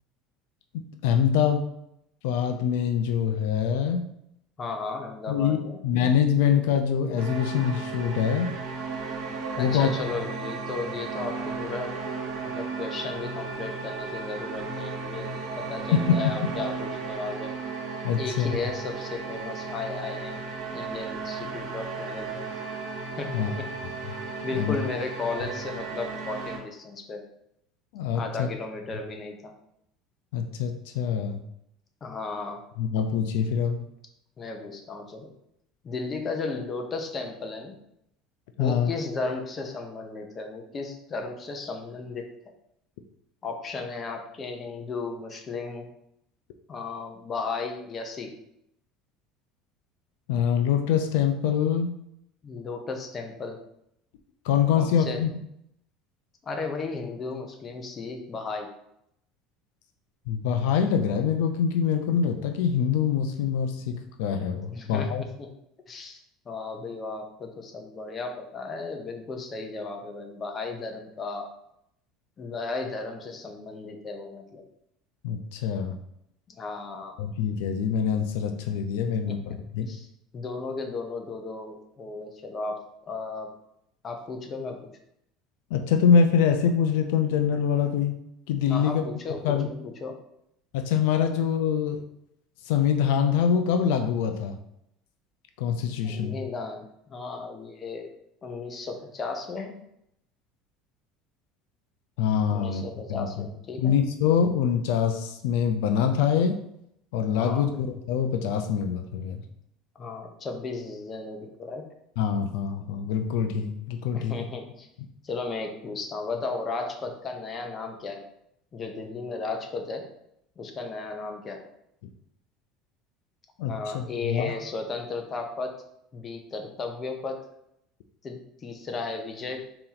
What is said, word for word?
अहमदाबाद में जो है हाँ हाँ, कोई अहमदाबाद में। मैनेजमेंट का जो एजुकेशन इंस्टीट्यूट है वो अच्छा कौन। चलो, ये तो ये तो आपको पूरा मतलब क्वेश्चन भी कंप्लीट करने की ज़रूरत नहीं है, मुझे पता चल गया है आप क्या पूछने वाले हो। एक अच्छा। ही है सबसे famous, I I am, Indian institute of हाँ। मैनेजमेंट। बिल्कुल हाँ, मेरे कॉलेज से मतलब वॉकिंग डिस्टेंस पे, आधा अच्छा किलोमीटर भी नहीं था। अच्छा अच्छा। हाँ। आप पूछिए फिर अब। मैं पूछता हूँ चलो। दिल्ली का जो लोटस टेम्पल है ना, वो हाँ। किस धर्म से संबंधित है, वो किस धर्म से संबंधित है? ऑप्शन है आपके, हिंदू, मुस्लिम, अ, बहाई या Sikh. Lotus temple. Lotus temple कौन कौन कौन सी से? ऑप्शन। अरे वही, हिंदू, मुस्लिम, सिख, बहाई। बहाई लग रहा है मेरे को, क्योंकि मेरे को नहीं लगता कि हिंदू मुस्लिम और सिख का है वो बहाई। वाह भाई वाह, आपको तो सब बढ़िया पता है, बिल्कुल सही जवाब है भाई, बहाई धर्म का, बहाई धर्म से संबंधित है वो मतलब। अच्छा। हाँ। तो ठीक है जी, मैंने आंसर अच्छा दे दिया, मेरे नंबर पे। दोनों के दोनों दो दो हो गए। चलो आप, अ, आप पूछ रहे हो, मैं पूछूं? अच्छा, तो मैं फिर ऐसे पूछ लेता हूँ जनरल वाला कोई, कि हाँ दिल्ली हाँ, का पूछो पहला। पूछो पूछो। अच्छा, हमारा जो संविधान था वो कब लागू हुआ था, कॉन्स्टिट्यूशन। संविधान, हाँ ये उन्नीस सौ पचास में। हाँ, उन्नीस सौ पचास में, ठीक है। उन्नीस सौ उनचास में बना था ये, और लागू हाँ जो हुआ था वो पचास में हुआ था यार। हाँ, छब्बीस जनवरी को, राइट। हाँ हाँ हाँ, बिल्कुल ठीक, बिल्कुल ठीक। चलो मैं एक पूछता हूँ, बताओ राजपथ का नया नाम क्या है? जो दिल्ली में राजपथ है, उसका नया नाम क्या है? अच्छा। ए है वाह। स्वतंत्रता पथ, बी कर्तव्य पथ, ती- तीसरा है विजय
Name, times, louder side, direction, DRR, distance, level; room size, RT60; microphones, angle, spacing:
voice 1, 0.7-1.7 2.2-4.0 5.3-5.6 5.8-8.5 9.6-9.9 15.9-16.4 18.0-18.5 23.3-23.5 24.5-24.8 27.9-28.5 30.3-31.4 32.8-33.8 38.6-38.9 50.3-51.9 54.4-55.3 60.3-65.2 75.2-76.0 77.2-79.9 85.7-88.2 88.5-89.0 89.4-89.7 90.7-92.0 92.7-94.6 95.6-96.4 102.2-103.4 103.8-106.6 107.1-109.4 112.2-114.4 123.6-124.5, left 7 dB, 85° left, 6 dB, 0.4 m, -24 dB
voice 2, 4.6-5.8 9.6-11.9 12.4-17.5 18.2-20.4 20.7-22.5 23.2-23.6 24.4-27.2 28.1-29.5 32.0-32.6 34.4-35.3 35.8-37.8 38.6-42.3 43.4-45.9 46.7-48.3 52.4-53.6 54.7-55.2 56.4-58.7 64.7-65.5 65.9-66.2 66.5-71.5 72.4-74.6 76.5-77.2 79.2-79.3 79.9-80.1 80.3-83.5 84.0-84.8 88.7-90.2 96.0-98.1 98.4-99.8 102.5-104.0 107.4-107.7 110.0-111.8 114.1-114.9 115.2-118.2 118.7-120.1 120.6-121.6 123.7-125.8 126.1-127.4 128.2-129.6, left 3 dB, 30° left, 4 dB, 0.7 m, -35 dB
sound 1, 7.2-26.6, right 4 dB, 60° right, 1.0 m, -35 dB
4.1 x 2.9 x 3.9 m, 0.76 s
cardioid pair, 135°, 0 cm